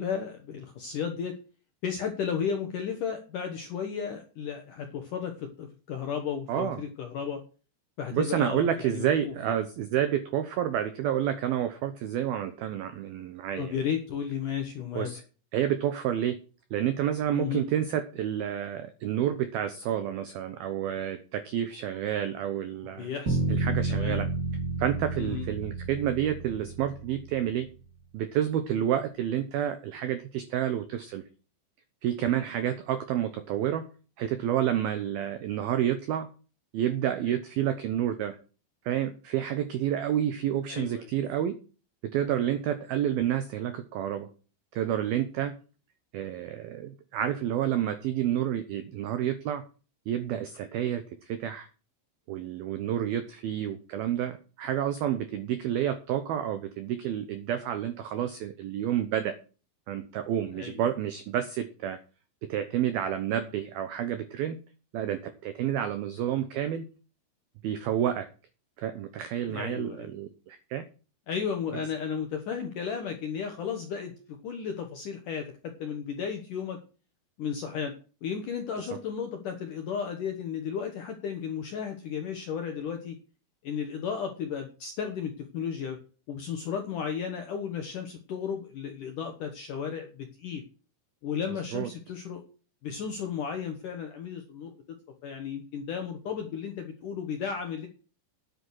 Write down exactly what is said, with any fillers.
الخاصيات ديّة، بحيث حتى لو هي مكلفة بعد شوية لأ هتوفّر لك في الط في الكهربا وفي فواتير آه. الكهربا، بُص أنا هاقول فهتبقى لك يعني إزاي آه، إز إزاي بتوفّر، بعد كده أقول لك أنا وفّرت إزاي وعملتها من ع من معايا طب يا يعني. ريت تقول لي ماشي وماله. بُص، هي بتوفّر ليه؟ لإن أنت مثلًا ممكن اهم. تنسى ال النور بتاع الصالة مثلًا أو التكييف شغّال أو ال بيحصل، الحاجة شغّالة، تمام. فأنت في ال في إمم. الخدمة ديّة الsmart دي بتعمل إيه، بتضبط الوقت اللي أنت الحاجة دي تشتغل وتفصل فيه. في كمان حاجات أكتر متطوّرة، حتّة اللي هو لمّا ال النهار يطلع يبدأ يطفي لك النور ده، فاهم؟ في حاجات كتيرة أوي، في options أيوه، كتير أيوه. أوي بتقدر اللي أنت تقلل منها استهلاك الكهربا، تقدر اللي أنت آآ، عارف اللي هو لمّا تيجي النور ي النهار يطلع يبدأ الستاير تتفتح وال والنور يطفي والكلام ده، حاجة أصلًا بتدّيك اللي هي الطاقة أو بتدّيك ال الدفعة اللي أنت خلاص اليوم بدأ، فأنت قوم مش أيوه. بر مش بس بت بتعتمد على منبه أو حاجة بترن، لأ ده أنت بتعتمد على نظام كامل بيفوّقك، ف متخيّل معايا ال أيوه، أيوه. ال الحكاية؟ أيوه م بس. أنا أنا متفهم كلامك إن هي خلاص بقت في كل تفاصيل حياتك، حتى من بداية يومك من صحيان، ويمكن أنت بالضبط. أشرت النقطة بتاعة الإضاءة ديّة إن دلوقتي حتى يمكن مشاهد في جميع الشوارع دلوقتي إن الإضاءة بتبقى بتستخدم التكنولوجيا وبسنسورات معيّنة أول ما الشمس بتغرب ال الإضاءة بتاعة الشوارع بتقيل، ولمّا الشمس مضبوط. بتشرق بسنسور معيّن فعلًا أعمدة النور بتطفى، فيعني يمكن ده مرتبط باللي أنت بتقوله بيدعّم اللي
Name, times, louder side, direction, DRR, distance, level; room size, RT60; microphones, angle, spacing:
voice 1, 0.0-1.3 1.8-7.4 8.0-9.3 13.6-15.1 17.3-17.7 23.0-23.5 23.9-24.2 25.2-25.5 37.3-37.4 40.7-41.1 60.6-60.8 69.5-70.1 71.3-76.8 77.4-77.9 78.2-83.2 83.6-86.0 86.3-90.6 91.2-92.4 92.8-94.7 95.2-97.9, left 7 dB, 70° left, 5 dB, 2.0 m, -34 dB
voice 2, 6.5-6.8 8.1-13.8 14.9-15.2 15.5-16.4 16.7-23.1 23.5-24.3 24.8-27.7 28.1-31.2 32.0-33.8 34.2-36.3 36.7-38.4 38.9-41.5 42.1-44.3 44.7-45.5 46.1-49.6 50.1-51.7 52.3-59.3 59.9-62.0 62.5-64.6 64.9-66.8 67.6-68.3 68.8-70.8 91.7-91.9, right 10 dB, 85° right, 10 dB, 2.1 m, -29 dB
sound 1, 23.3-27.4, right 3 dB, 25° right, 3.4 m, -30 dB
9.9 x 8.5 x 6.4 m, 0.36 s
omnidirectional pair, 5.8 m